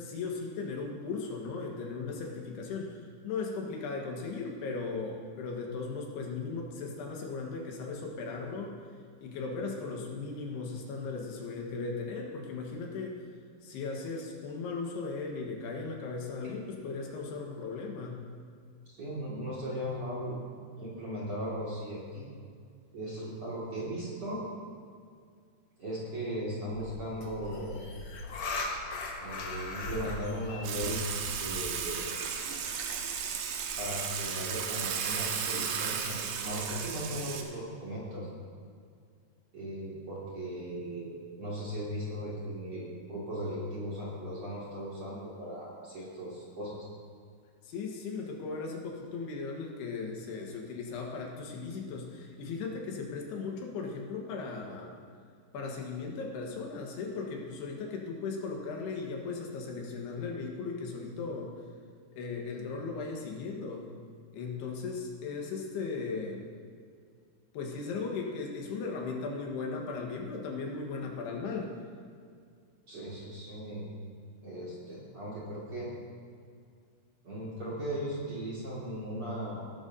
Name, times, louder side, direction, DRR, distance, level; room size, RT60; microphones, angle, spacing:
voice 1, 0.0-3.0 3.2-8.7 9.2-13.2 13.6-18.2 47.6-54.9 55.5-61.5 62.2-63.9 64.3-66.4 67.5-71.7, left 4 dB, 75° left, 0 dB, 3.3 m, -37 dB
voice 2, 18.9-20.4 20.8-22.3 22.9-24.4 25.8-27.8 29.2-31.1 31.4-32.1 33.8-38.3 39.5-46.8 72.9-73.8 74.4-75.9 77.2-79.6, equal, 40° right, -7 dB, 2.4 m, -37 dB
Living room - Atmosphere - Mouth noises & laughing, 26.7-36.9, left 2 dB, 60° left, 2.0 m, -41 dB
Water / Water tap faucet / Sink (filling or washing), 30.6-37.4, right 7 dB, 80° right, 2.9 m, -34 dB
18.0 x 11.5 x 2.7 m, 2.2 s
omnidirectional pair, 4.8 m